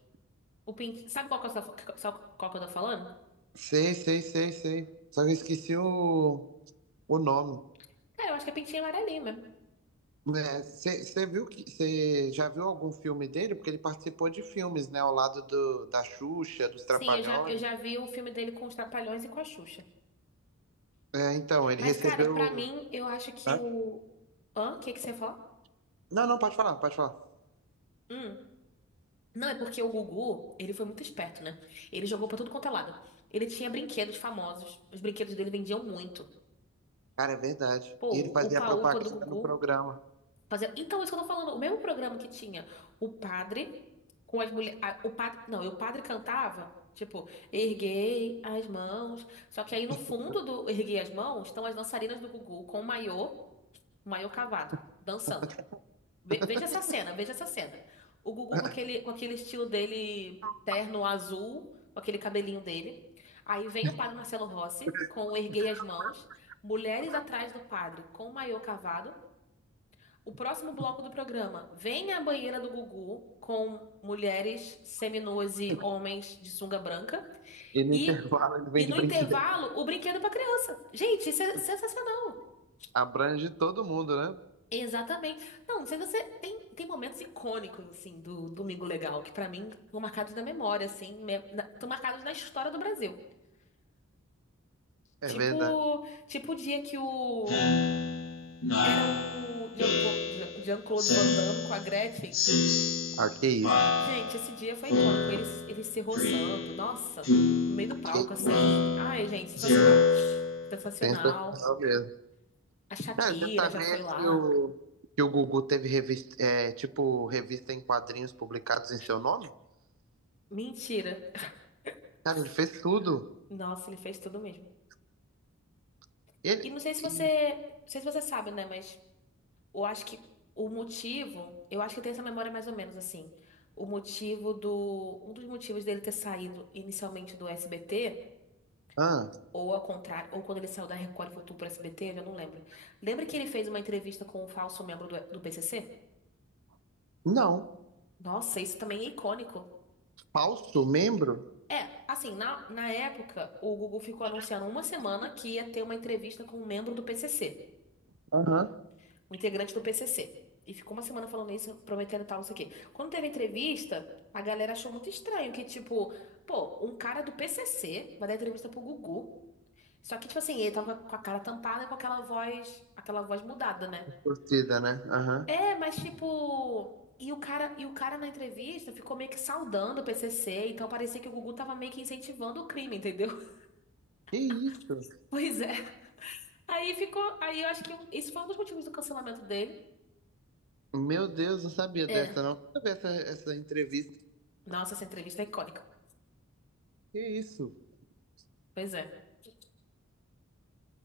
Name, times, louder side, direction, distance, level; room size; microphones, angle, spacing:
voice 1, 0.8-3.1 8.2-9.4 17.0-19.8 21.8-24.0 24.6-25.4 28.1-28.4 29.3-32.9 33.3-36.3 38.0-39.5 40.5-43.7 44.3-46.7 47.0-53.3 54.1-54.7 55.0-55.5 56.2-60.4 60.7-61.6 62.0-64.9 65.2-66.2 66.6-69.1 70.4-78.1 78.8-82.3 84.7-93.1 95.3-97.7 98.8-102.4 104.0-107.3 107.7-110.4 110.7-111.5 112.9-114.4 120.5-121.5 121.8-121.9 123.5-124.6 126.6-127.6 127.9-129.0 129.7-130.2 130.6-133.3 133.8-138.1 139.5-145.9 148.2-149.6 151.7-157.5 159.3-160.3 160.7-164.0 164.3-169.2 170.0-172.8 173.1-174.0 175.5-176.9 177.2-183.5 184.7-184.8 185.3-185.9 186.2-186.4 186.7-189.7 192.1-192.4 194.7-195.7 198.8-199.1 199.4-199.5, left 3 dB, 30° left, 2.0 m, -35 dB
voice 2, 3.5-6.5 7.1-7.6 10.3-17.5 21.1-22.6 23.5-23.6 26.1-27.2 37.2-39.0 39.3-40.0 56.4-56.5 58.5-58.7 60.4-60.6 63.8-63.9 64.9-65.1 75.7-75.8 77.7-79.4 82.9-84.4 95.2-95.8 103.2-103.9 108.1-108.3 111.0-112.1 113.2-114.7 115.2-119.5 122.3-123.3 126.4-126.7 127.1-127.3 139.0-139.3 147.2-147.7 150.3-151.4 158.3-158.7 174.2-175.5 184.3-185.1 190.9-192.5 192.8-194.0 197.1-197.7, right 4 dB, 75° right, 0.8 m, -29 dB
Speech synthesizer, 97.5-100.6 101.0-102.0 102.3-103.4 103.6-104.6 104.9-105.8 106.1-106.9 107.2-110.8, left 4 dB, 70° left, 1.7 m, -27 dB
29.5 x 17.0 x 6.7 m
head